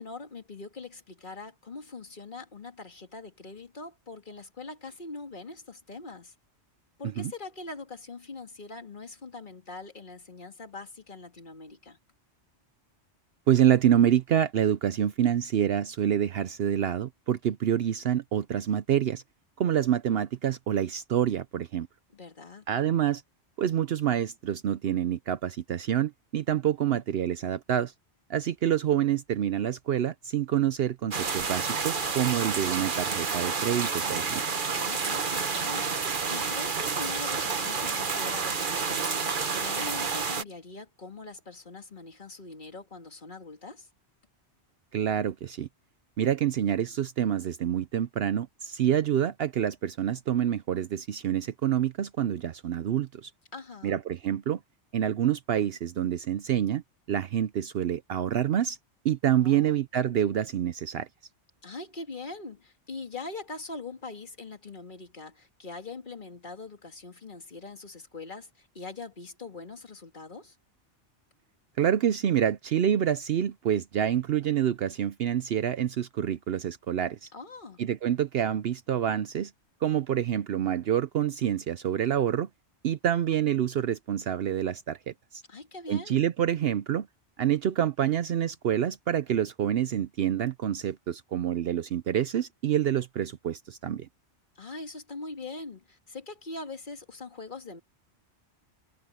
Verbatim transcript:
Menor me pidió que le explicara cómo funciona una tarjeta de crédito porque en la escuela casi no ven estos temas. ¿Por qué Ujú. será que la educación financiera no es fundamental en la enseñanza básica en Latinoamérica? Pues en Latinoamérica la educación financiera suele dejarse de lado porque priorizan otras materias, como las matemáticas o la historia, por ejemplo. ¿Verdad? Además, pues muchos maestros no tienen ni capacitación ni tampoco materiales adaptados, así que los jóvenes terminan la escuela sin conocer conceptos básicos como el de una tarjeta de crédito, por ejemplo. ¿Qué cambios se consideran esenciales y de alguna manera cambiaría cómo las personas manejan su dinero cuando son adultas? Claro que sí. Mira que enseñar estos temas desde muy temprano sí ayuda a que las personas tomen mejores decisiones económicas cuando ya son adultos. Ajá. Mira, por ejemplo, en algunos países donde se enseña, la gente suele ahorrar más y también Oh. evitar deudas innecesarias. ¡Ay, qué bien! ¿Y ya hay acaso algún país en Latinoamérica que haya implementado educación financiera en sus escuelas y haya visto buenos resultados? Claro que sí, mira, Chile y Brasil pues ya incluyen educación financiera en sus currículos escolares. Oh. Y te cuento que han visto avances como por ejemplo mayor conciencia sobre el ahorro y también el uso responsable de las tarjetas. ¡Ay, qué En bien! Chile, por ejemplo, han hecho campañas en escuelas para que los jóvenes entiendan conceptos como el de los intereses y el de los presupuestos también. Ah, eso está muy bien. Sé que aquí a veces usan juegos de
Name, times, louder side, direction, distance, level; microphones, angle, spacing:
voice 1, 0.0-6.3 7.0-12.0 22.1-22.6 34.7-43.9 53.5-54.0 59.4-59.8 61.6-70.6 77.3-77.8 85.5-86.3 94.6-97.8, left 3 dB, 45° left, 2.1 m, -42 dB
voice 2, 13.5-19.2 19.6-21.9 22.7-23.2 23.6-27.9 28.3-34.4 44.9-45.7 46.2-53.3 53.8-54.6 54.9-56.8 57.1-58.8 59.0-61.1 71.8-77.3 77.8-79.5 79.8-82.5 82.8-85.4 85.9-87.1 87.4-94.1, right 10 dB, 65° right, 0.8 m, -27 dB
sound 1, 31.1-40.4, right 5 dB, 45° right, 1.3 m, -29 dB
omnidirectional pair, 1.2 m